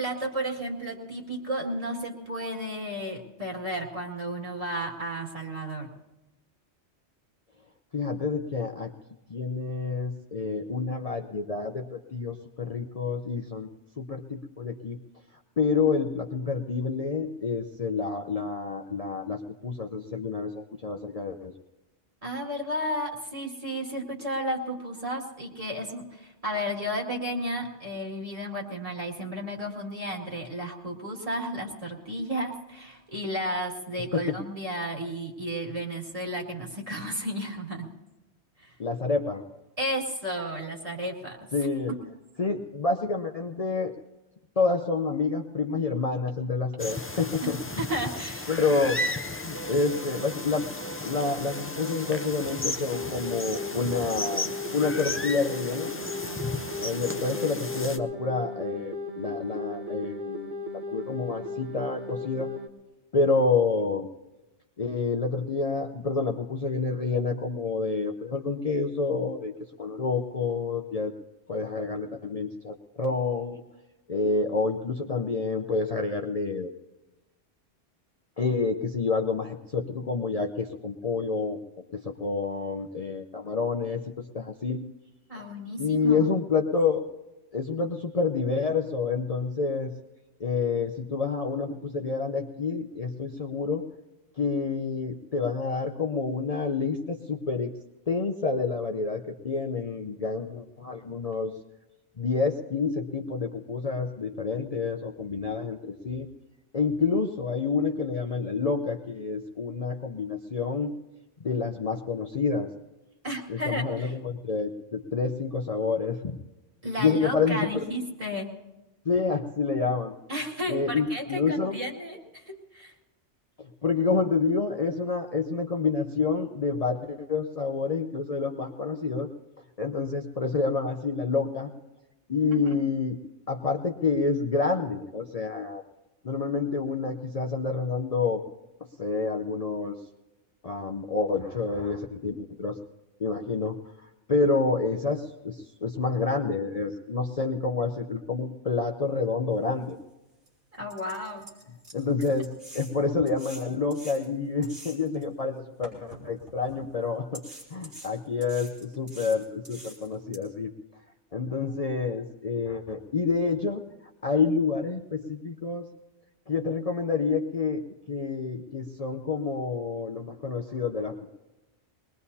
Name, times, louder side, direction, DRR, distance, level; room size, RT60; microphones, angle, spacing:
voice 1, 0.0-5.9 22.2-37.9 38.6-38.7 39.8-41.4 47.4-48.5 57.3-57.4 85.3-86.3 113.2-114.1 116.8-118.5 120.3-122.9 132.5-132.8 150.7-151.5, equal, 30° right, 0 dB, 2.2 m, -33 dB
voice 2, 7.9-8.9 9.3-13.7 14.0-15.0 15.6-21.5 34.1-34.4 38.8-39.4 41.5-42.0 42.4-44.0 44.6-47.6 48.5-49.0 49.4-50.6 51.0-54.5 54.7-55.9 56.8-60.6 60.9-62.5 63.1-64.1 64.8-69.5 69.8-71.1 71.5-73.6 74.1-76.7 78.4-81.6 81.9-84.0 84.3-84.8 85.8-87.1 87.5-89.9 90.4-93.8 94.4-97.7 98.1-101.5 102.2-106.3 106.7-110.9 111.4-112.7 113.5-116.4 117.0-117.7 119.0-120.1 120.7-121.8 123.8-129.3 129.8-131.7 132.3-133.2 133.5-135.8 136.2-138.4 139.0-140.0 140.6-142.8 143.2-143.8 144.3-150.0 151.9-152.5 152.7-157.4 157.7-160.7 161.3-163.8 164.2-165.9 166.5-171.3, left 4 dB, 40° left, 3 dB, 0.7 m, -28 dB
sound 1, 46.3-46.4 46.7-46.8 47.2-47.3 47.7-47.8 48.2-48.3 48.6-48.7 49.1-49.2 49.5-62.7, left 2 dB, 60° right, 1.5 m, -37 dB
sound 2, 46.8-58.0, left 2 dB, 20° left, 0.4 m, -35 dB
sound 3, 149.9-150.0 150.5-150.6 150.9-155.2 155.8-156.8 157.3-160.4, right 1 dB, 75° right, 4.8 m, -46 dB
22.5 x 20.5 x 2.8 m, 1.0 s
omnidirectional pair, 1.2 m